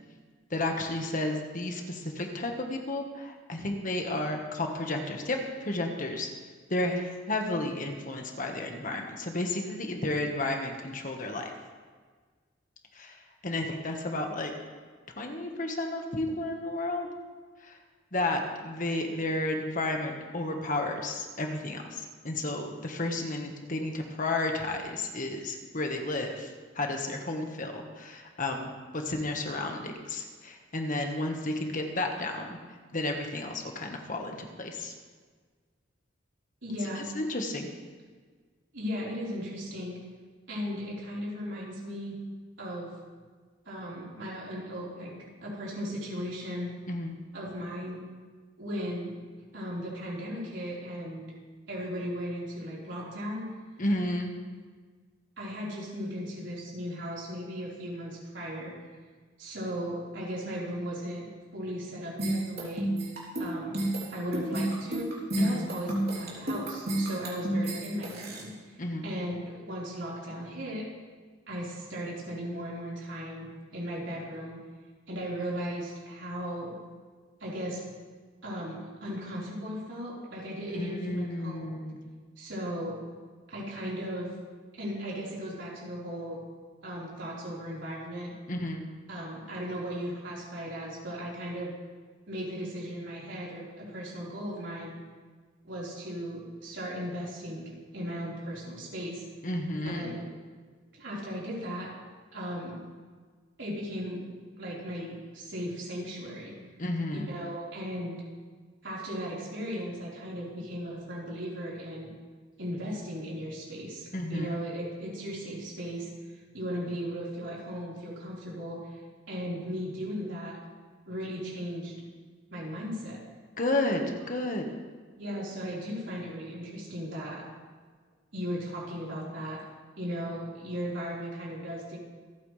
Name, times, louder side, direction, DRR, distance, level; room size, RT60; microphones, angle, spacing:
voice 1, 0.5-6.3 6.7-11.5 12.9-13.2 13.4-14.5 15.2-17.1 17.6-17.8 18.1-26.5 26.7-32.6 32.9-34.9 37.0-37.7 46.9-47.2 53.8-54.4 65.4-65.7 68.8-69.1 80.8-82.0 88.5-88.8 99.4-100.2 106.8-107.3 114.1-114.5 123.6-124.6, left 2 dB, 45° left, 3 dB, 1.5 m, -32 dB
voice 2, 36.6-37.1 38.7-40.0 40.5-42.1 42.6-42.9 43.7-45.1 45.4-46.7 47.3-48.0 48.6-49.1 49.5-51.2 51.7-53.4 55.4-58.7 59.4-62.9 63.4-63.8 64.1-68.8 69.0-70.8 71.5-74.6 75.1-76.7 77.4-77.9 78.4-81.7 82.4-83.0 83.5-84.3 84.8-86.4 86.8-88.3 89.1-91.7 92.3-94.9 95.6-99.2 99.8-100.1 100.9-101.9 102.3-102.8 103.6-104.2 104.6-106.5 107.3-108.2 108.8-112.1 112.6-119.0 119.3-120.6 121.1-121.9 122.5-123.2 124.0-124.1 125.1-127.4 128.3-129.7 130.0-132.0, equal, 70° right, -6 dB, 4.5 m, -37 dB
sound 1, 62.2-68.4, right 1 dB, 55° right, 3.6 m, -30 dB
26.5 x 9.3 x 3.4 m, 1.5 s
head